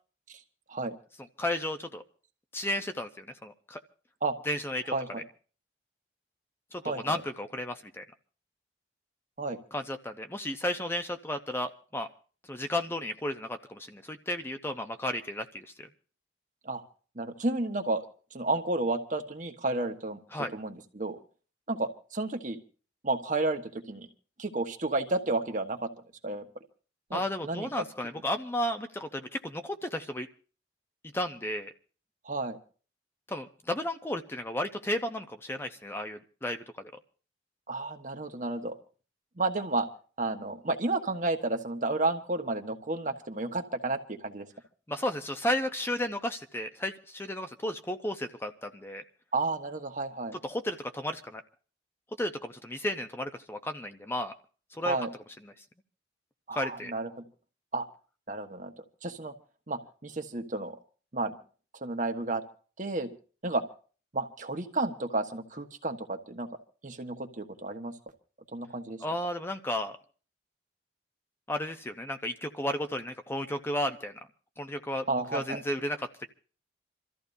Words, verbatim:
はい。その会場をちょっと遅延してたんですよね、その、かあ、電車の影響とかで。はいはい。ちょっとこう何はいはい。分か遅れますみたいなはい。感じだったんで、もし最初の電車とかだったら、まあ、その時間通りに来れてなかったかもしんない。そういった意味で言うと、まあ、幕張駅でラッキーでしたよ。あ、なるちなみになんか、そのアンコール終わった後に帰られたたはい。と思うんですけど、なんかその時、まあ、帰られた時に、結構人がいたってわけではなかったんですか？やっぱり。なああ、でもどう何人なんすかね、か来てて僕あんま見たことない、結構残ってた人もいいたんで、はい。多分ダブルアンコールっていうのが割と定番なのかもしれないすね、ああいうライブとかでは。ああ、なるほどなるほど。まあ、でも、まあ、あの、ま、今考えたらそのダブルアンコールまで残んなくても良かったかなっていう感じですか？ま、そうですね、ちょ最悪終電逃してて、さい終電逃して当時高校生とかだったんで、ああ、なるほど、はいはい。ちょっとホテルとか泊まるしかないホテルとかもちょっと未成年泊まるかちょっと分かんないんで、まあ、それは良かはい。ったかもしんないすね。帰れああ、てなるほど。あ、なるほどなるほど。じゃ、その、ま、ミセスとの、まあ、そのライブがあって、なんか、ま、距離感とかその空気感とかってなんか印象に残っていることありますか？どんな感じでしたか？ああ、でもなんかあれですよね、なんかいっきょく終わるごとになんかこの曲はみたいな、この曲はああ、僕がはいはい。全然売れなかったて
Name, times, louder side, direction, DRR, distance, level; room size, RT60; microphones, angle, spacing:
voice 1, 1.4-2.0 2.5-3.8 4.5-4.9 6.7-8.0 9.7-12.1 12.4-15.9 20.3-20.5 27.1-30.3 31.1-31.7 33.3-36.9 44.9-49.0 50.4-51.4 52.2-54.3 54.7-55.0 56.5-56.9 69.0-70.0 71.5-74.1 74.6-75.1 75.3-76.3, left 1 dB, 15° left, 7 dB, 0.7 m, -33 dB
voice 2, 4.9-5.2 6.8-7.2 9.4-9.6 16.6-16.8 17.1-18.1 18.3-20.2 20.5-21.2 21.7-22.6 23.0-24.1 24.4-25.9 26.2-26.4 27.1-27.7 32.2-32.6 37.7-38.7 39.4-39.9 40.2-44.5 49.3-50.4 54.8-55.1 56.5-57.2 57.7-57.9 58.3-58.7 59.0-59.3 59.7-60.8 61.1-61.4 61.8-62.4 62.8-63.1 63.4-63.6 64.1-66.5 66.8-67.9 68.5-69.0 75.1-75.6, right 2 dB, 45° right, 6 dB, 1.3 m, -31 dB
27.5 x 14.0 x 2.7 m, 0.40 s
head